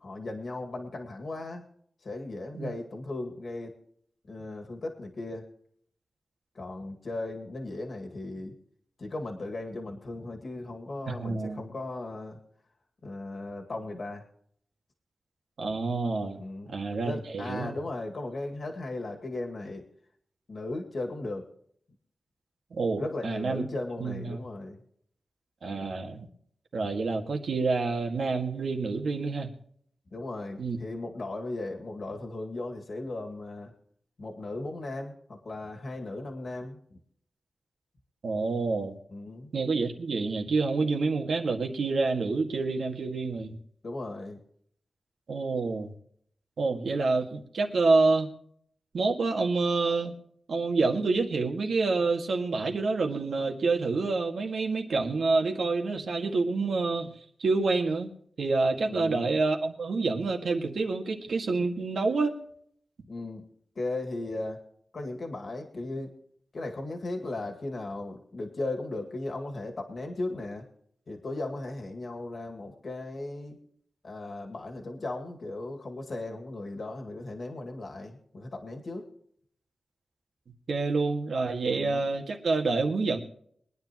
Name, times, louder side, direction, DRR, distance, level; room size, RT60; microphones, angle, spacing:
voice 1, 0.0-1.6 2.0-3.8 4.3-5.4 6.5-8.6 9.0-12.4 13.0-14.2 16.4-16.7 17.0-19.9 20.5-21.5 23.0-24.8 30.1-33.7 34.2-37.0 39.1-39.5 43.8-44.4 58.9-59.3 63.1-63.4 63.8-64.6 64.9-66.1 66.5-70.6 71.1-73.6 74.0-79.1 81.7-82.1, left 2 dB, 55° left, 2 dB, 2.0 m, -37 dB
voice 2, 11.1-11.6 15.6-16.4 16.7-17.7 22.7-23.6 24.0-24.4 25.6-26.3 26.7-29.5 30.6-30.8 38.2-39.0 39.5-43.6 45.3-45.9 46.6-48.3 48.9-50.1 50.5-57.1 57.4-58.1 58.4-62.3 80.7-83.2, right 3 dB, 75° right, 2 dB, 1.9 m, -27 dB
23.5 x 9.9 x 3.0 m, 0.65 s
wide cardioid pair, 100°, 0 cm